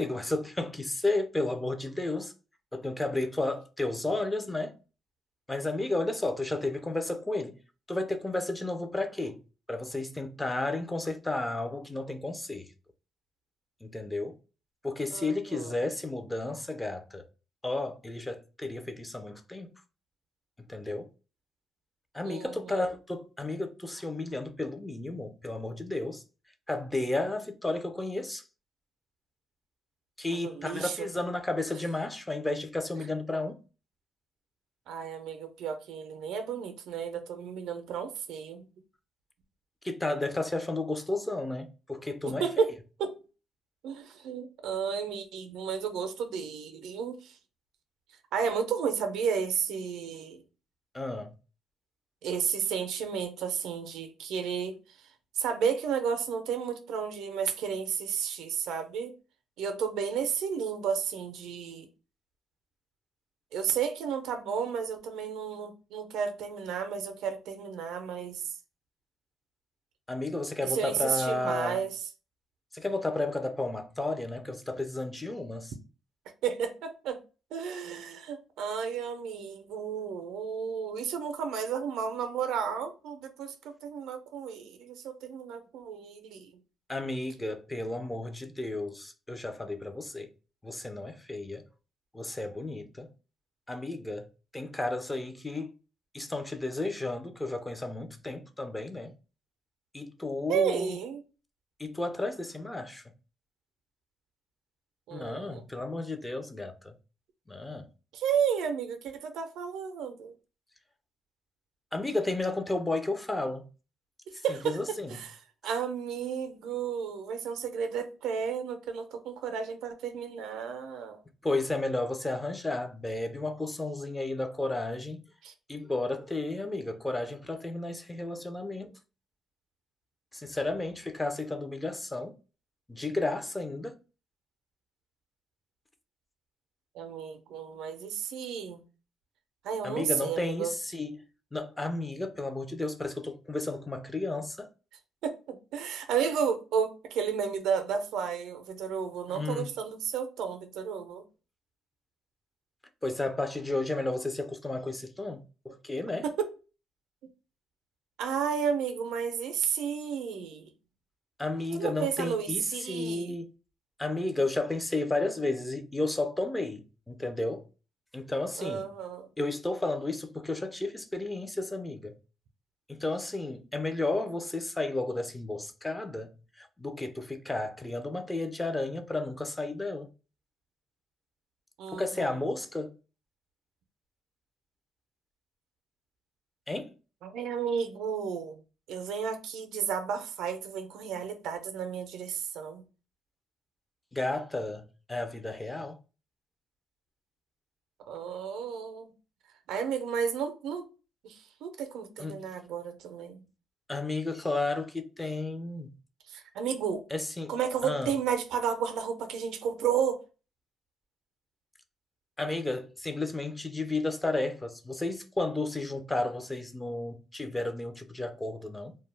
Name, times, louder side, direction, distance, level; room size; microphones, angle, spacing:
voice 1, 0.0-2.3 2.7-4.8 5.5-7.6 7.9-9.4 9.7-12.7 13.8-14.4 14.8-17.2 17.6-19.7 20.6-21.1 22.1-26.2 26.7-28.4 30.2-33.6 39.8-42.5 50.9-51.3 70.1-71.9 72.7-75.7 86.9-90.3 90.6-91.6 92.1-93.1 93.7-94.3 94.5-95.7 96.1-99.1 99.9-101.0 101.8-103.0 105.1-106.9 107.5-107.9 111.9-113.7 114.5-115.2 121.4-125.2 125.7-128.9 130.3-132.3 132.9-134.0 139.8-141.2 141.5-144.7 149.3-149.7 153.0-156.3 161.4-163.5 164.0-167.7 168.1-168.9 169.4-172.2 172.9-176.3 176.6-180.1 181.9-182.9 186.7-186.9 194.1-196.0 202.2-202.4 203.9-205.9 207.1-207.5 207.8-208.1 212.4-218.9, left 2 dB, 15° left, 0.4 m, -32 dB
voice 2, 15.1-15.8 22.2-22.8 30.4-31.1 34.9-38.7 42.3-42.7 43.0-43.2 43.8-47.3 48.3-50.4 52.2-54.8 55.3-59.1 59.6-61.9 63.5-68.5 70.6-72.0 76.4-77.2 77.5-86.5 100.5-101.2 105.1-105.6 108.1-110.3 114.4-115.3 115.6-121.2 125.4-125.5 136.9-138.8 139.6-140.7 145.2-151.2 156.2-156.5 158.2-160.7 161.7-163.4 168.6-169.3 181.8-182.4 187.2-188.6 188.9-192.8 198.1-199.1 199.7-200.9 201.2-203.4 206.3-207.0 207.5-210.2, right 7 dB, 85° right, 0.4 m, -32 dB
2.2 x 2.0 x 3.1 m
cardioid pair, 90°, 0 cm